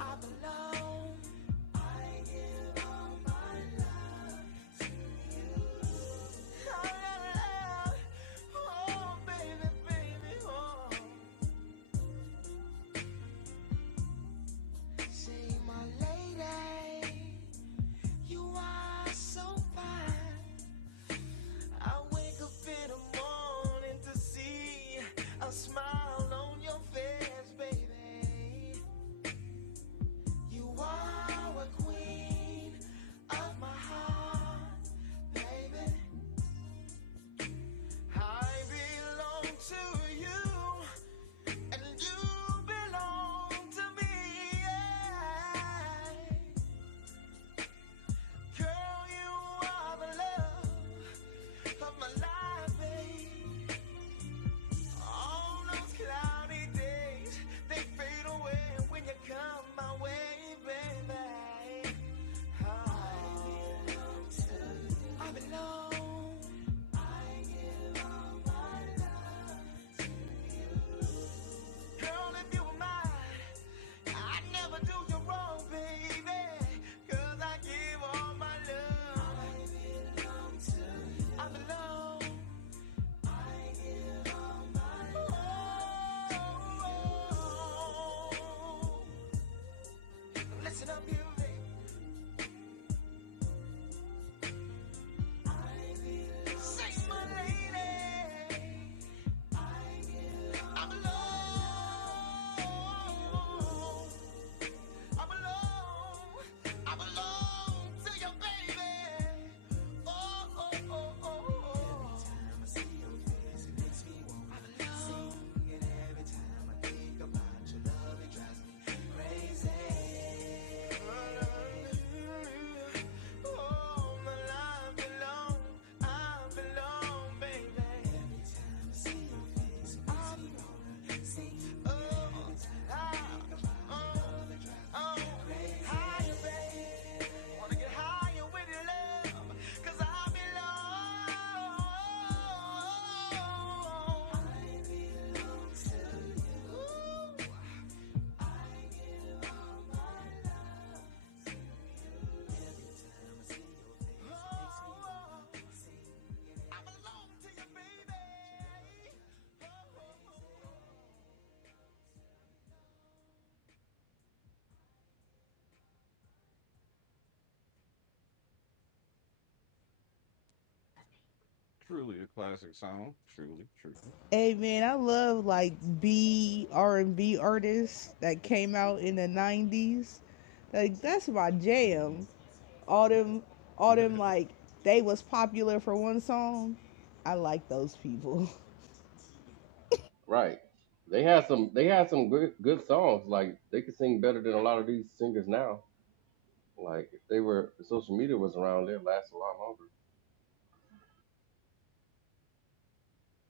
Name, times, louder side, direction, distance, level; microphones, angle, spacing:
voice 1, 0.0-159.2 159.6-161.1 171.9-174.1 177.8-177.9 179.3-179.4 181.8-182.2 184.0-184.1, left 7 dB, 50° left, 4.0 m, -39 dB
voice 2, 174.3-180.2 180.4-182.3 182.7-186.8 187.2-188.7 189.5-189.6 189.9-190.1, left 21 dB, 85° left, 2.5 m, -29 dB
voice 3, 190.3-190.7 191.1-195.8 196.8-199.8, right 18 dB, 85° right, 2.1 m, -29 dB
omnidirectional pair, 4.6 m